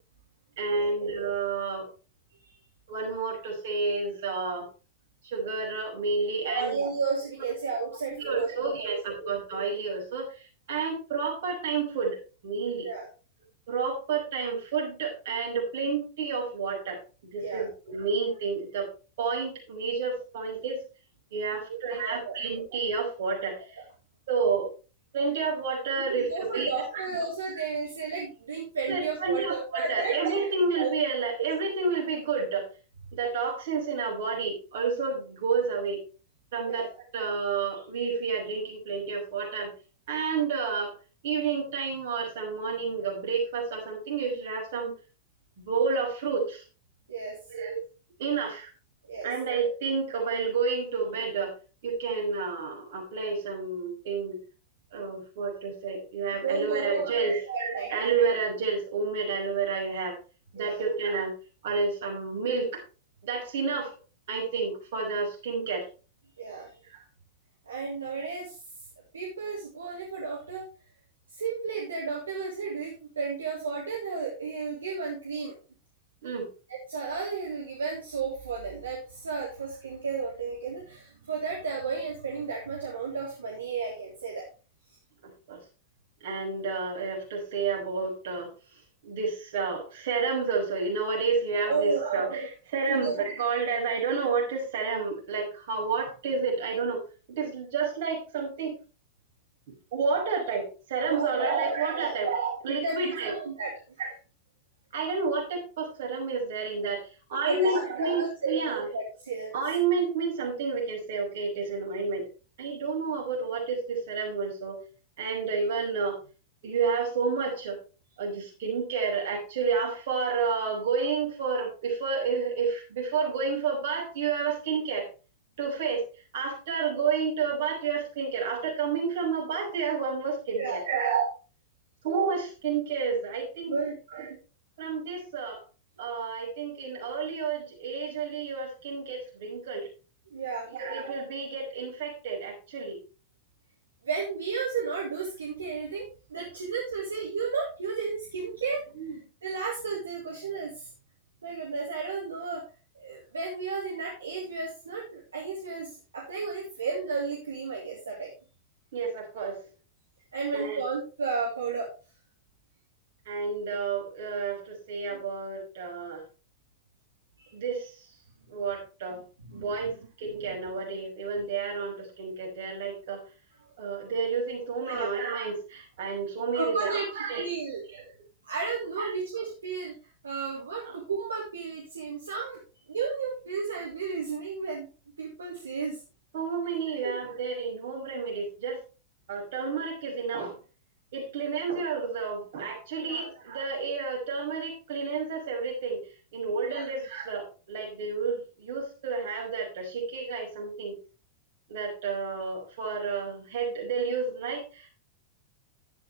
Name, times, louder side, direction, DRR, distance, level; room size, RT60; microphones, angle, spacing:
voice 1, 0.6-1.9 2.9-4.7 5.2-6.9 8.1-10.3 10.7-12.2 12.4-12.9 13.7-17.0 17.3-18.9 19.2-20.8 21.3-23.6 24.3-24.7 25.1-26.7 28.9-32.7 33.1-36.0 36.5-36.9 37.1-39.7 40.1-40.9 41.2-44.9 45.6-46.6 47.5-47.8 48.2-48.7 49.2-51.5 51.8-54.4 54.9-60.2 60.5-61.3 61.6-62.8 63.2-63.9 64.3-65.9 66.9-67.0 76.2-76.5 85.2-85.6 86.2-88.5 89.0-97.0 97.3-98.8 99.7-103.5 104.0-104.1 104.9-108.9 109.5-112.3 112.6-114.8 115.2-116.2 116.6-117.8 118.2-125.1 125.6-126.0 126.3-131.3 132.0-133.8 134.1-134.3 134.8-135.6 136.0-139.9 140.7-143.0 149.0-149.2 158.9-159.6 160.5-160.8 163.3-166.2 167.5-167.9 168.5-169.2 169.5-173.2 173.8-177.5 179.0-179.1 180.9-181.0 186.3-188.8 189.3-190.6 191.1-196.1 196.3-201.0 201.7-204.9, right 5 dB, 55° right, 0 dB, 5.8 m, -30 dB
voice 2, 6.4-8.5 8.8-9.2 12.8-13.1 17.4-17.7 21.7-22.4 23.8-23.9 26.1-30.4 30.7-30.9 31.4-31.5 36.6-37.0 47.1-47.4 49.1-49.3 56.4-58.0 60.6-60.9 66.4-66.7 67.7-68.6 69.1-70.7 71.3-75.5 76.7-84.5 91.6-92.0 92.9-93.2 101.0-102.2 102.6-103.7 107.4-109.6 130.6-130.8 133.7-133.9 140.3-140.7 144.0-150.9 151.4-152.6 152.9-158.3 160.3-161.9 165.1-165.2 167.4-167.5 169.1-169.9 170.2-170.6 174.8-175.1 176.5-177.1 177.4-177.8 178.4-179.9 180.2-182.6 182.9-184.9 185.2-186.0 187.0-187.1 193.0-193.3 196.7-196.9, right 5 dB, 70° right, -4 dB, 3.5 m, -33 dB
12.5 x 10.0 x 3.3 m, 0.33 s
figure-of-eight pair, 90°, 0 cm